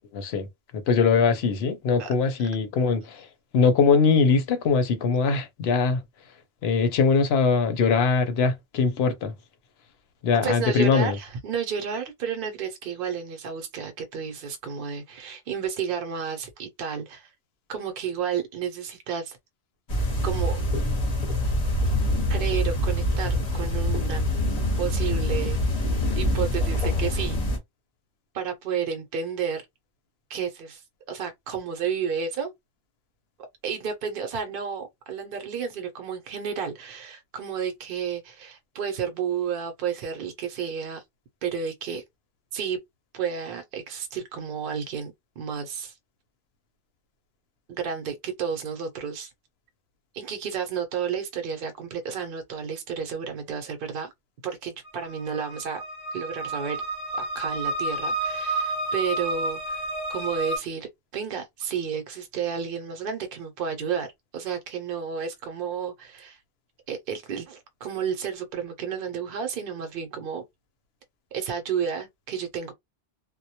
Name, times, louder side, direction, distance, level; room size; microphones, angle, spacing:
voice 1, 0.1-0.5 0.9-3.3 3.5-6.0 6.6-9.3 10.2-11.1, left 5 dB, 75° left, 0.8 m, -21 dB
voice 2, 10.4-17.3 17.7-19.4 20.2-20.6 22.3-24.2 24.8-27.4 28.3-29.7 30.3-32.5 33.6-41.0 41.4-42.0 42.5-42.8 43.1-45.9 47.7-49.3 50.1-54.1 54.4-55.8 56.1-56.8 57.1-64.1 64.3-66.4 66.9-70.4 71.3-72.7, right 7 dB, 60° right, 0.7 m, -31 dB
sound 1, 19.9-27.6, left 1 dB, 45° left, 0.8 m, -25 dB
sound 2, 54.9-60.6, right 2 dB, 5° right, 0.6 m, -30 dB
2.2 x 2.1 x 2.7 m
omnidirectional pair, 1.1 m